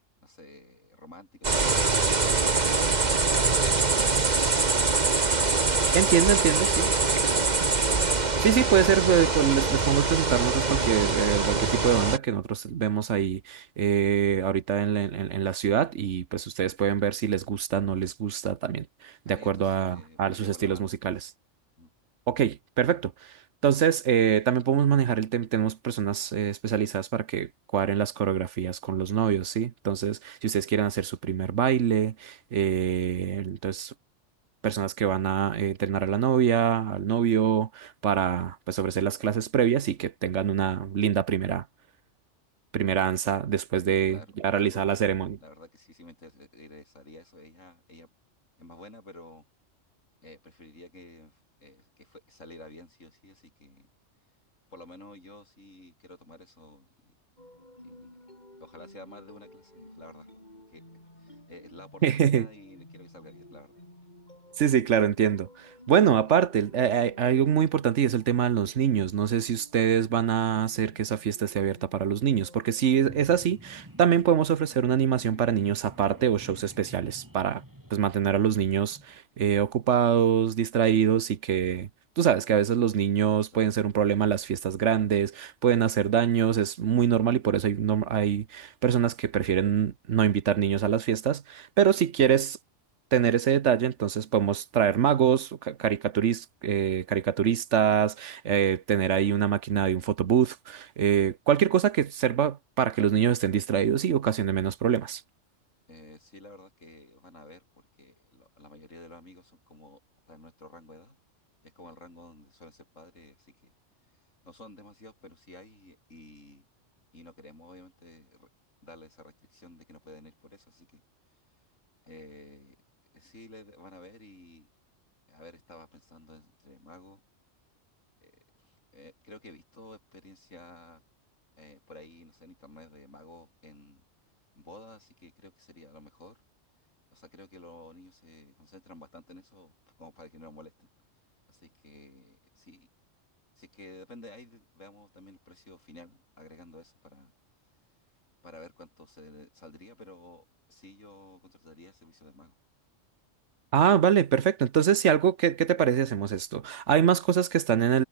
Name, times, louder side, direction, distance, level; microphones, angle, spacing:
voice 1, 0.2-2.7 3.0-3.9 5.6-6.6 19.3-21.2 21.8-21.9 43.7-45.0 45.4-48.1 48.6-49.5 50.2-53.9 54.7-57.1 57.8-58.2 58.6-60.3 60.7-60.8 61.2-63.8 83.5-83.6 105.9-110.0 110.3-111.2 111.6-113.7 114.4-116.7 117.1-118.5 118.8-121.0 122.0-122.8 123.1-124.7 125.3-127.2 128.2-131.0 131.6-134.0 134.6-136.4 137.1-139.7 140.0-140.9 141.5-142.9 143.6-147.3 148.4-152.5, left 1 dB, 90° left, 8.0 m, -51 dB
sound 1, 1.4-12.2, right 3 dB, 35° right, 1.8 m, -24 dB
voice 2, 5.9-6.9 8.4-21.2 22.3-23.1 23.6-33.9 34.6-41.6 42.7-45.4 62.0-62.5 64.6-77.6 77.9-81.9 82.2-92.6 93.1-105.2 153.7-158.0, right 9 dB, 70° right, 1.3 m, -24 dB
sound 2, 57.4-73.2, left 1 dB, 35° left, 6.9 m, -52 dB
sound 3, 73.0-79.2, equal, 15° right, 7.2 m, -50 dB
omnidirectional pair, 1.3 m